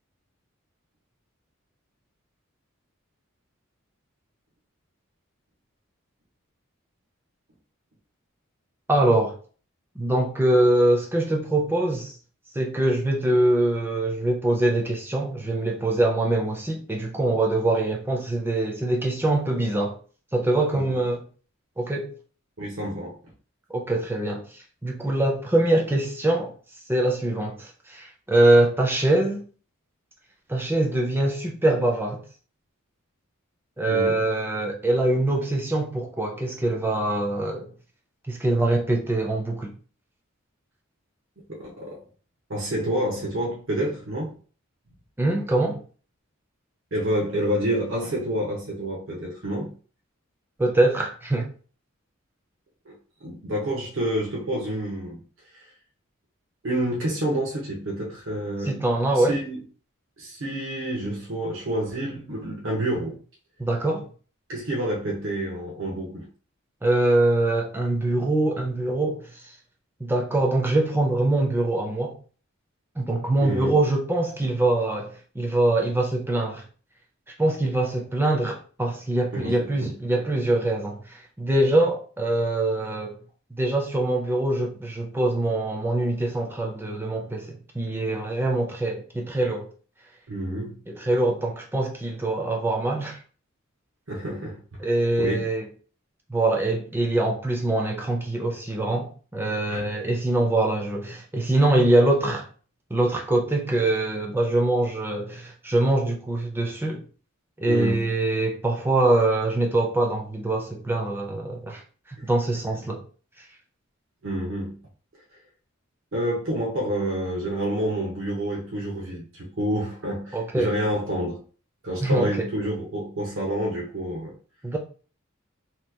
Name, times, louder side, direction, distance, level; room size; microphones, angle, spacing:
voice 1, 8.9-9.4 10.0-12.2 12.5-20.0 20.3-21.2 21.8-22.2 23.7-26.5 26.9-29.4 30.5-32.2 33.8-37.7 38.3-39.8 45.2-45.8 50.6-51.5 58.6-59.4 63.6-64.1 66.8-69.5 70.0-72.2 73.0-76.6 77.4-83.2 83.5-89.7 90.9-93.2 94.8-95.7 96.3-102.5 102.9-107.0 107.6-111.8 112.1-113.0 120.3-120.8 122.0-122.5 124.6-124.8, right 2 dB, 10° right, 0.5 m, -23 dB
voice 2, 22.6-23.2 33.9-34.2 41.5-42.0 42.5-44.4 46.9-49.7 52.9-53.0 53.2-55.2 55.5-55.7 56.6-58.8 59.1-59.6 60.2-63.2 64.5-66.3 73.4-73.7 79.3-79.9 90.3-90.8 94.1-94.9 95.2-95.4 99.7-99.9 107.7-108.0 112.2-112.3 114.2-114.8 116.1-121.4 121.8-124.3, right 1 dB, 65° right, 0.8 m, -28 dB
2.9 x 2.3 x 3.4 m
head